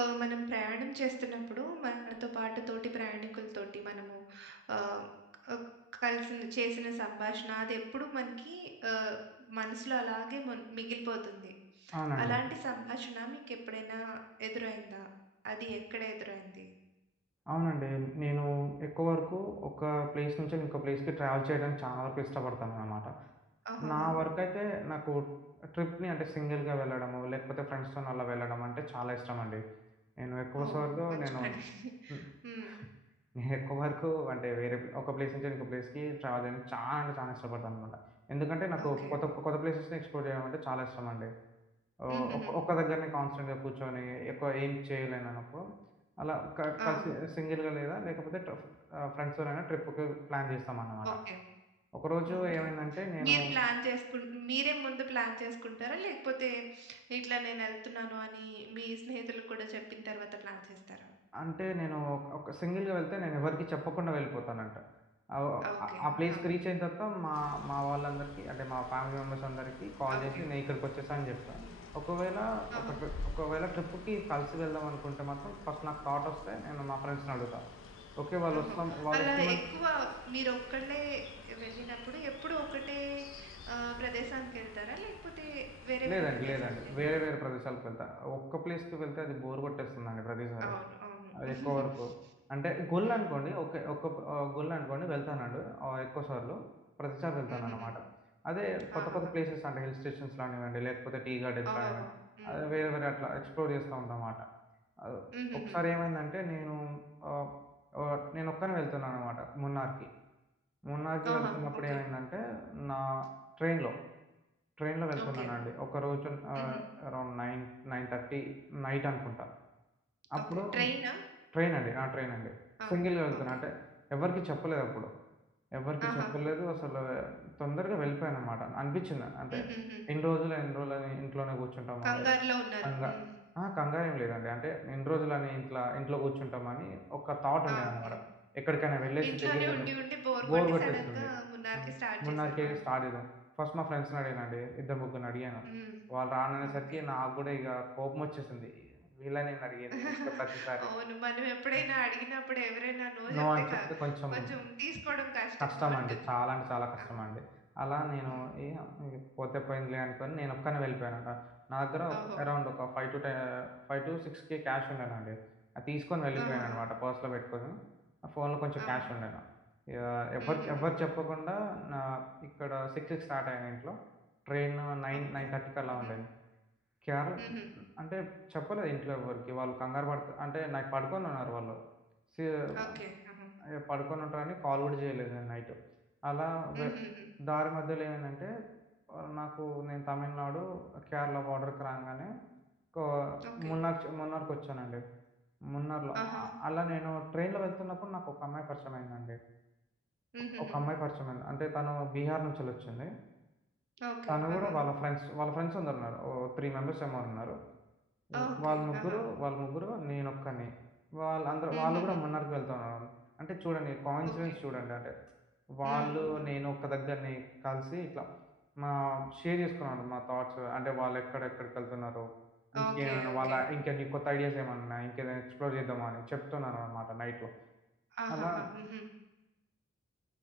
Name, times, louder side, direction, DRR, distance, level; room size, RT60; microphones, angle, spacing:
voice 1, 0.0-5.1 5.4-5.6 6.0-11.5 11.8-15.1 15.4-16.7 23.6-24.1 30.6-32.9 38.8-39.2 42.1-42.6 46.8-47.1 51.0-51.4 52.3-61.1 65.6-66.4 70.1-70.5 72.7-73.0 78.5-86.2 86.4-87.2 90.6-91.8 93.0-93.4 97.5-97.9 98.9-99.3 101.7-102.7 105.3-105.8 111.2-112.0 115.2-115.5 116.6-116.9 120.4-121.2 122.8-123.0 123.3-123.4 126.0-126.3 129.5-130.1 132.0-133.4 137.7-138.2 139.2-140.5 140.8-142.8 145.6-146.0 146.6-147.0 149.9-153.9 154.3-156.0 157.0-157.3 158.2-158.6 162.1-162.4 166.3-166.8 168.8-169.1 170.4-170.9 175.1-175.5 175.9-176.2 177.4-177.7 182.7-183.5 186.7-187.3 193.4-193.8 196.1-196.5 200.3-200.8 204.0-204.8 208.3-209.2 211.7-212.2 214.3-214.7 215.8-216.5 222.7-223.7 228.1-229.1, right 4 dB, 55° right, 6 dB, 0.6 m, -38 dB
voice 2, 11.9-12.4 17.5-23.1 23.8-25.3 25.6-29.6 30.2-31.6 32.1-32.2 32.6-32.9 33.3-38.0 38.3-41.3 42.0-45.7 46.2-48.6 48.9-51.1 51.9-53.5 61.3-64.8 65.3-73.1 73.4-77.6 78.2-79.6 86.0-90.7 91.3-92.1 92.5-96.7 97.0-98.0 98.4-102.0 102.4-104.3 105.0-105.2 105.5-107.5 107.9-110.1 110.8-113.3 113.6-114.0 114.8-119.5 120.3-120.9 121.5-122.5 122.9-123.8 124.1-125.1 125.7-129.7 130.1-132.3 132.8-133.2 133.6-138.2 138.5-139.9 140.4-141.3 141.7-141.9 142.2-143.2 143.6-145.7 146.1-148.8 149.1-150.1 150.4-150.9 153.3-153.6 154.0-154.5 155.6-157.4 157.8-161.4 161.7-165.4 165.9-167.8 168.3-169.4 169.9-174.0 174.5-176.3 177.0-181.8 182.4-183.0 183.6-185.8 186.2-187.0 187.4-188.7 189.1-192.4 192.9-195.0 195.6-199.4 200.6-203.2 204.3-207.6 208.3-210.7 211.1-213.1 213.4-215.1 215.7-218.3 218.8-222.3 222.7-227.5 228.3-228.7, right 1 dB, 5° right, 2 dB, 0.4 m, -36 dB
sound 1, 67.3-87.3, left 3 dB, 70° left, 0.4 m, -49 dB
8.7 x 3.1 x 4.1 m, 0.95 s
head